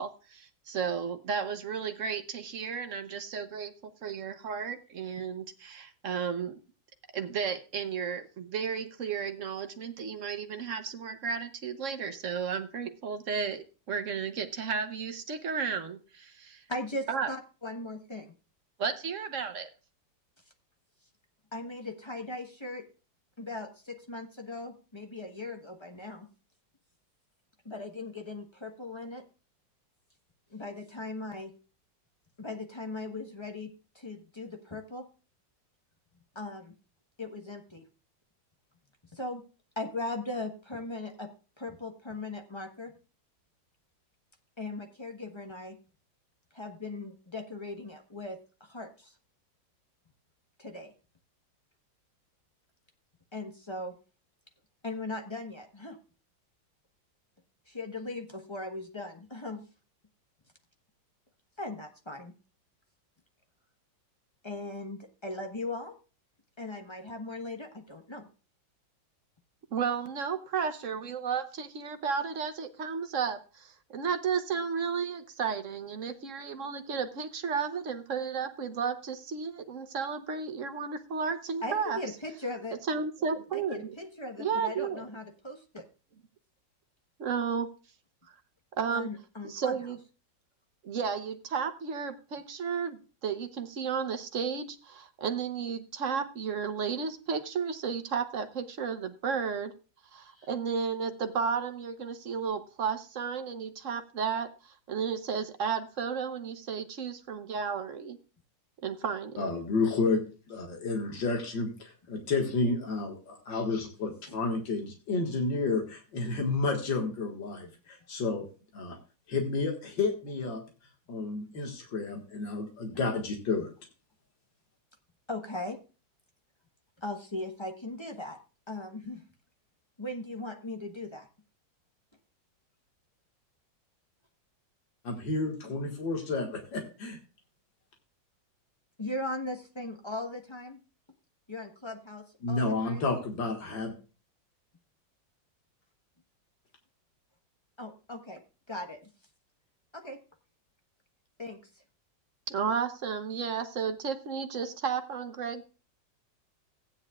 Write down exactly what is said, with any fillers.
So that was really great to hear, and I'm just so grateful for your heart and um, that in your very clear acknowledgement that you might even have some more gratitude later. So I'm grateful that we're going to get to have you stick around. I just uh, thought one more thing. Let's hear about it. I made a tie-dye shirt about six months ago, maybe a year ago by now, but I didn't get any purple in it. By the time I, by the time I was ready to do the purple, um, it was empty. So I grabbed a permanent, a purple permanent marker, and my caregiver and I have been decorating it with hearts today. And so, and we're not done yet. She had to leave before I was done. And that's fine. And I love you all. And I might have more later. I don't know. Well, no pressure. We love to hear about it as it comes up. And that does sound really exciting. And if you're able to get a picture of it and put it up, we'd love to see it and celebrate your wonderful arts and crafts. I can get a picture of it. It sounds so cool. I can get a picture of it, yeah, but I don't know how to post it. Oh. Um, on, on so you, yeah, you tap your picture that you can see on the stage, and then you tap your latest picture. So you tap that picture of the bird. And then at the bottom, you're going to see a little plus sign, and you tap that, and then it says add photo, and you say choose from gallery and find it. Uh, real quick, uh, interjection. Uh, Tiffany uh, Albers Platonic is engineer in a much younger life. So uh, hit me up, hit me up on Instagram, and I'll, I'll guide you through it. Okay. I'll see if I can do that. Um, When do you want me to do that? I'm here twenty-four seven. You're on this thing all the time? You're on Clubhouse all no, the time? I'm talking about have. Oh, okay. Got it. Okay. Thanks. Awesome. Yeah, so Tiffany, just tap on Greg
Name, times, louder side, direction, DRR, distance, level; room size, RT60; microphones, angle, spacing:
voice 1, 0.0-3.7 4.0-6.6 7.1-16.6 17.1-17.3 18.8-19.7 69.7-82.0 82.9-83.9 84.4-85.0 87.2-87.7 88.7-89.1 89.4-90.0 90.8-99.7 100.1-108.2 108.8-109.5 152.5-155.6, right 6 dB, 50° right, 9 dB, 1.1 m, -33 dB
voice 2, 16.7-18.3 21.5-22.8 23.4-26.3 27.6-29.2 30.5-31.5 32.4-35.0 36.3-36.7 37.2-37.8 39.1-39.4 39.8-41.3 41.6-42.9 44.6-45.8 46.5-49.1 50.6-50.9 53.3-53.9 54.8-56.0 57.7-59.6 61.6-62.3 64.4-66.0 66.6-68.3 81.6-82.8 83.5-85.8 88.9-89.8 100.3-100.5 114.3-114.4 125.3-125.8 127.0-128.4 128.7-129.2 130.0-131.3 139.0-140.8 141.5-143.1 147.8-148.4 148.7-149.0 149.9-150.2 151.4-151.6, left 2 dB, 15° left, 4 dB, 1.1 m, -38 dB
voice 3, 109.4-110.2 110.5-118.5 118.7-119.0 119.3-120.6 121.1-123.7 135.0-137.2 142.4-144.0, left 3 dB, 80° left, 2 dB, 2.5 m, -31 dB
15.5 x 9.8 x 2.4 m, 0.34 s
omnidirectional pair, 2.0 m